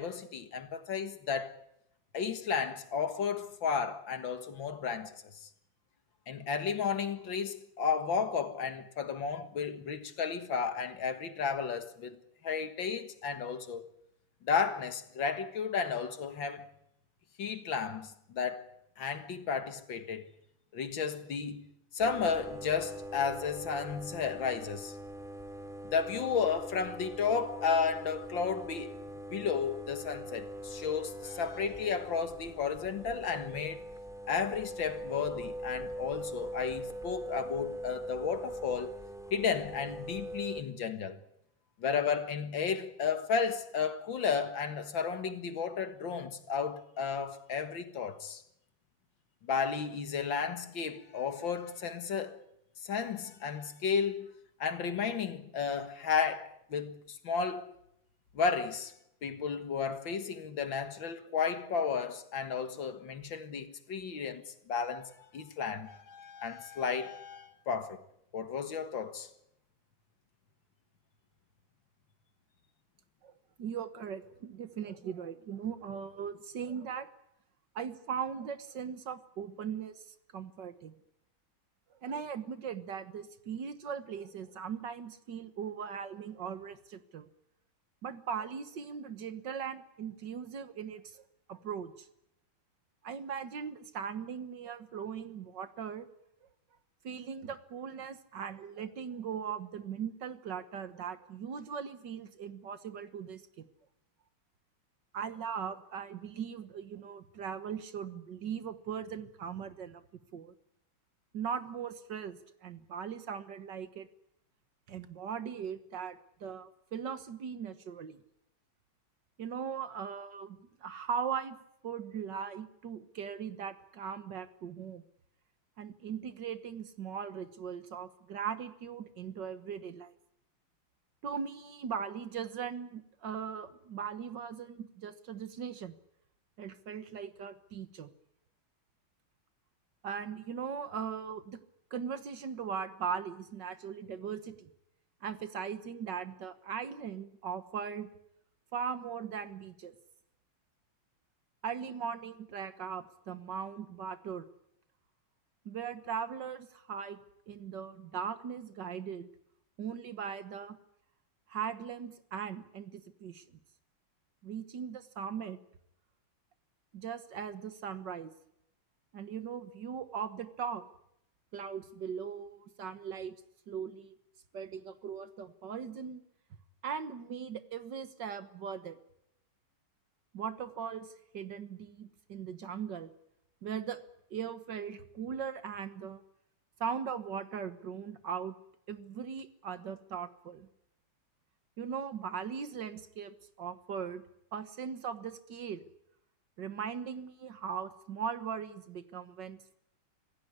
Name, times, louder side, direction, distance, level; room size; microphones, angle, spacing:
voice 1, 0.0-1.6 2.1-5.5 6.3-12.2 12.4-13.9 14.4-16.7 17.4-18.7 19.0-20.3 20.7-21.6 21.9-25.0 25.8-29.0 29.3-33.8 34.3-39.0 39.3-41.2 41.8-48.4 49.4-52.4 52.8-57.7 58.3-58.9 59.2-68.0 68.3-69.3, left 6 dB, 65° left, 2.3 m, -33 dB
sound 1, 22.0-40.6, equal, ahead, 2.0 m, -42 dB
voice 2, 73.6-77.1 77.8-81.0 82.0-87.3 88.0-92.1 93.0-96.1 97.0-103.7 105.1-110.0 110.3-110.5 111.3-114.1 114.9-118.2 119.4-121.6 121.8-125.0 125.8-130.1 131.2-135.9 136.6-138.1 140.0-141.6 141.9-144.7 145.2-148.1 148.7-150.0 151.6-154.5 155.7-157.2 157.5-159.3 159.8-160.8 161.5-163.6 164.4-165.6 166.9-168.3 169.1-170.8 171.5-173.4 173.7-174.2 174.5-176.2 176.8-179.0 180.3-181.1 181.3-183.1 183.6-184.0 184.3-186.2 186.8-188.6 188.9-190.7 191.8-194.2 194.5-195.8 196.6-199.8, right 7 dB, 60° right, 1.8 m, -39 dB
26.0 x 16.0 x 9.8 m
omnidirectional pair, 2.3 m